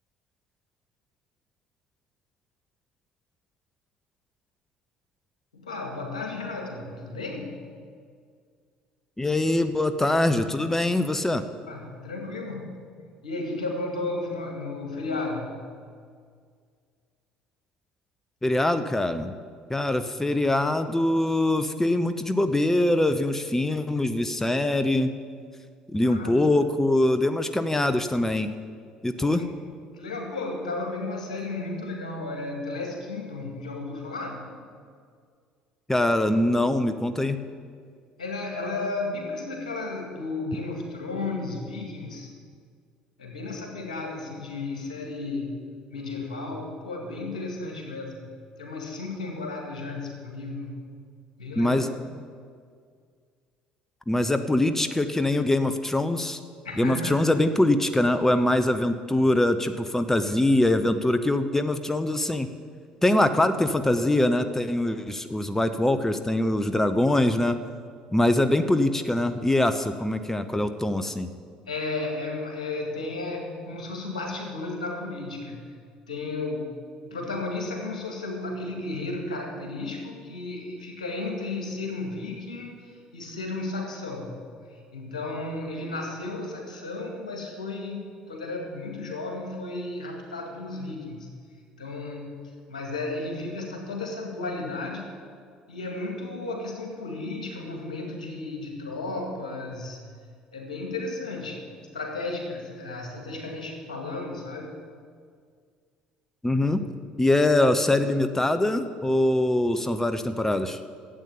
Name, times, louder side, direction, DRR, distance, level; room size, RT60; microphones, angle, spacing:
voice 1, 5.5-7.6 11.7-12.8 13.2-15.6 26.0-26.4 29.2-29.5 29.9-34.7 38.2-42.3 43.2-45.6 45.9-48.3 48.6-50.8 51.4-51.9 56.6-57.3 71.7-75.6 76.1-76.7 77.0-84.4 84.7-91.3 91.8-95.0 95.7-100.0 100.5-101.6 101.9-104.8 106.6-106.8, left 2 dB, 85° left, 2 dB, 2.0 m, -34 dB
voice 2, 9.2-11.4 18.4-19.3 19.7-25.1 25.9-28.5 29.0-29.4 35.9-37.4 51.6-51.9 54.1-56.4 56.8-62.5 63.0-67.6 68.1-71.3 106.4-106.8 107.2-110.8, left 1 dB, 10° left, 10 dB, 0.8 m, -23 dB
12.5 x 8.3 x 8.7 m, 2.1 s
figure-of-eight pair, 55°, 4 cm